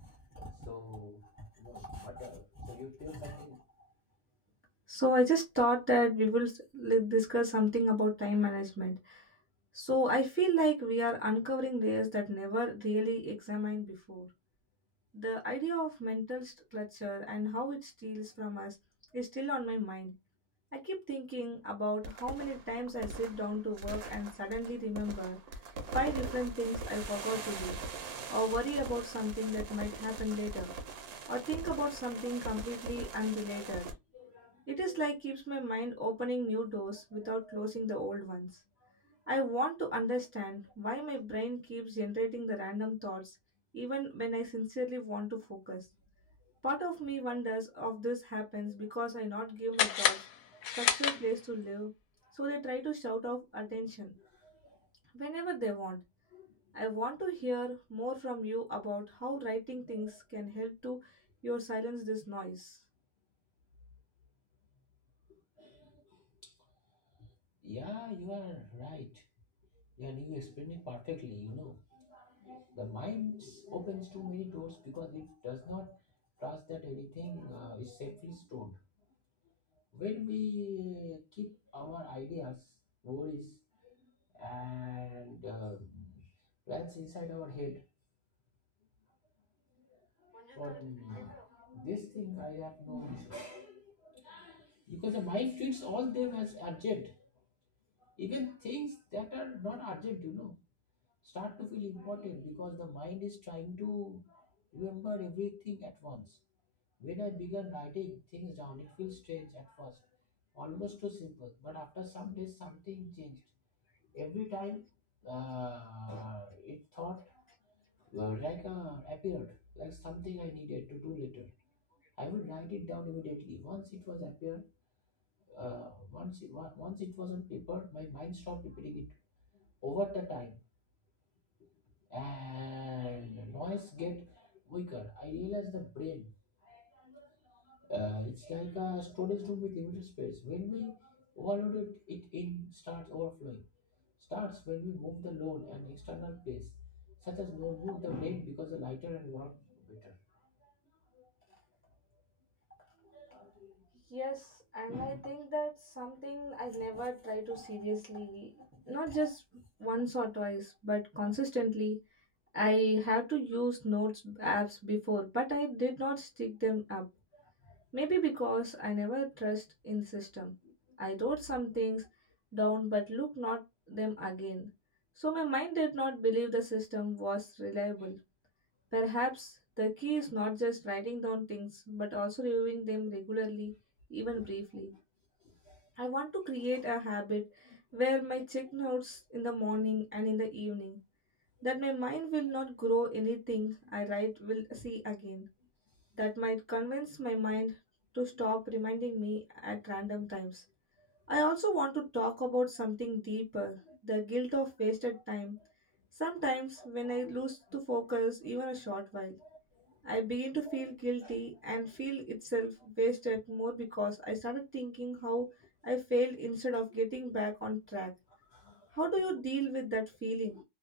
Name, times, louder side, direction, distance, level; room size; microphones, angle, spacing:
voice 1, 0.7-1.2 1.6-3.6 23.9-24.0 25.7-25.9 31.8-31.9 33.4-33.8 34.1-35.0 37.1-37.6 47.3-47.4 50.5-50.6 54.2-54.5 56.3-56.5 59.9-60.5 65.6-66.0 66.4-66.5 67.6-69.2 70.0-76.0 76.4-78.8 79.9-82.7 83.0-83.6 83.8-83.9 84.3-86.2 86.7-87.8 90.2-97.2 98.2-100.5 101.2-104.5 104.7-106.4 107.0-110.0 110.5-113.4 114.1-114.9 115.2-117.4 118.1-121.5 122.2-124.7 125.5-129.1 129.8-130.6 132.1-136.3 136.6-137.3 137.7-143.6 144.3-146.7 147.2-150.1 150.6-150.7 151.2-151.3 153.1-153.7 154.9-155.2 158.6-158.9 167.6-167.8 170.6-170.7 180.2-180.3 184.3-184.5 184.8-184.9 185.4-185.8 186.7-186.8 188.8-188.9 200.2-200.3 203.9-204.0 206.5-207.4 208.7-208.8 209.4-209.6 209.9-210.2 210.7-211.4 218.5-219.0 220.5-220.6, left 4 dB, 50° left, 0.8 m, -41 dB
voice 2, 1.7-2.3 2.6-2.8 3.2-3.4 4.9-9.2 9.7-14.3 15.1-18.7 19.1-20.1 20.7-25.4 25.9-27.7 28.3-30.7 31.3-33.9 34.7-38.5 39.3-43.3 43.7-45.8 46.6-50.2 50.7-51.9 52.3-54.1 55.1-56.0 56.7-61.0 61.4-62.8 90.3-90.7 91.3-91.4 154.1-158.5 158.9-159.4 159.8-162.0 162.5-167.1 167.9-170.5 171.0-172.0 172.5-173.6 173.9-174.7 175.2-178.2 178.9-183.7 184.1-184.9 186.0-191.0 191.6-195.4 196.2-197.7 198.1-200.6 201.3-205.5 206.2-209.3 210.0-215.5 215.8-218.1 218.9-220.6, equal, 10° right, 0.8 m, -34 dB
sound 1, 22.0-33.9, right 3 dB, 70° right, 1.1 m, -42 dB
sound 2, 49.7-51.7, left 9 dB, 75° left, 1.1 m, -31 dB
2.8 x 2.3 x 2.7 m
omnidirectional pair, 1.7 m